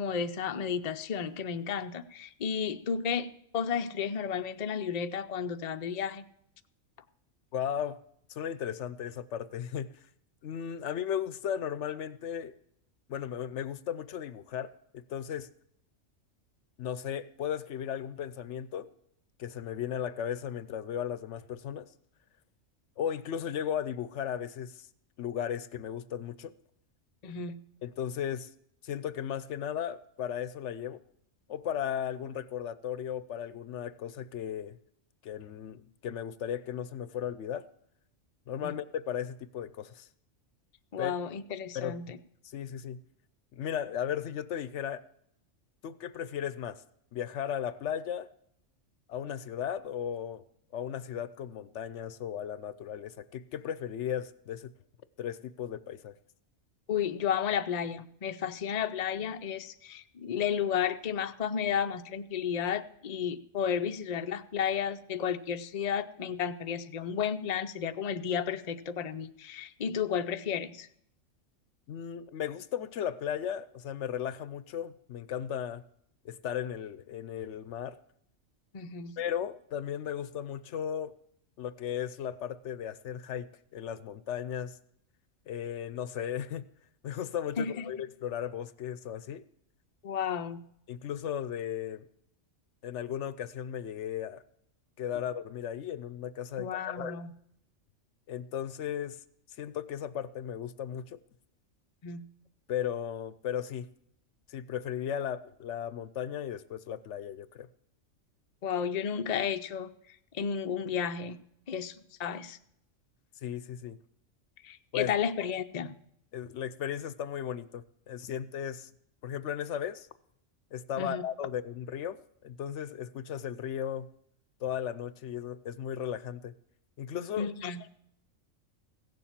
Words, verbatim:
como de esa meditación que me encanta. ¿Y tú qué cosas escribes normalmente en la libreta cuando te vas de viaje? Wow, suena interesante esa parte. Mm, a mí me gusta normalmente, bueno, me, me gusta mucho dibujar, entonces, no sé, puedo escribir algún pensamiento que se me viene a la cabeza mientras veo a las demás personas, o incluso llego a dibujar a veces lugares que me gustan mucho. Ujú. Entonces, siento que más que nada para eso la llevo. O para algún recordatorio, o para alguna cosa que, que, mm, que me gustaría que no se me fuera a olvidar. Normalmente para ese tipo de cosas. Pero, Wow, pero interesante. sí, sí, sí. Mira, a ver si yo te dijera, ¿tú qué prefieres más? ¿Viajar a la playa, a una ciudad o a una ciudad con montañas o a la naturaleza? ¿Qué, qué preferirías de esos tres tipos de paisajes? Uy, yo amo la playa, me fascina la playa, es el lugar que más paz me da, más tranquilidad y poder visitar las playas de cualquier ciudad me encantaría, sería un buen plan, sería como el día perfecto para mí. ¿Y tú cuál prefieres? Mm, me gusta mucho la playa, o sea, me relaja mucho, me encanta estar en el, en el mar, Ujú. pero también me gusta mucho lo que es la parte de hacer hike en las montañas, eh, no sé, me gusta mucho como ir a explorar bosques o así, Wow. incluso de, en alguna ocasión me llegué a quedar a dormir ahí en una casa de campaña, Wow. entonces siento que esa parte me gusta mucho. Pero, pero sí, sí, preferiría la, la montaña y después la playa, yo creo. Wow, yo nunca he hecho en ningún viaje eso, ¿sabes? Sí, sí, sí. ¿Qué Pues tal la experiencia? es- la experiencia está muy bonito. Eh, Sientes, por ejemplo, en esa vez estaba al Ujú. lado de un río, entonces escuchas el río toda la noche y es, es muy relajante. Incluso Ujú.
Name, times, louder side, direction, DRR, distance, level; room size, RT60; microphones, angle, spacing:
voice 1, 0.0-3.3 3.5-6.2 27.2-27.6 38.6-38.7 40.9-42.2 56.9-70.9 78.7-79.1 87.6-87.9 90.0-90.6 96.6-97.3 102.0-102.2 108.6-109.9 110.3-111.4 111.7-112.6 114.6-115.9 121.0-121.2 127.4-127.8, left 7 dB, 45° left, 8 dB, 0.6 m, -32 dB
voice 2, 7.5-8.0 8.3-9.9 10.4-12.6 13.1-15.5 16.8-18.9 19.4-21.9 23.0-24.9 25.2-26.5 27.8-28.5 28.8-31.0 31.5-34.8 35.2-37.7 38.5-40.1 41.0-41.1 41.7-42.0 42.4-43.0 43.5-45.0 45.8-46.8 47.1-48.3 49.1-50.4 50.7-54.7 55.2-56.1 71.9-75.8 76.2-78.0 79.2-81.2 81.6-84.8 85.5-86.7 87.0-89.4 90.9-92.1 92.8-94.4 95.0-96.7 97.0-97.1 98.3-99.2 99.5-101.2 102.7-103.9 104.5-107.7 113.4-114.0 114.9-115.1 116.3-118.9 119.2-120.1 120.7-122.2 122.4-124.1 124.6-126.5 127.0-127.5, left 9 dB, 70° left, 16 dB, 0.9 m, -36 dB
16.0 x 7.1 x 7.3 m, 0.74 s
omnidirectional pair, 1.3 m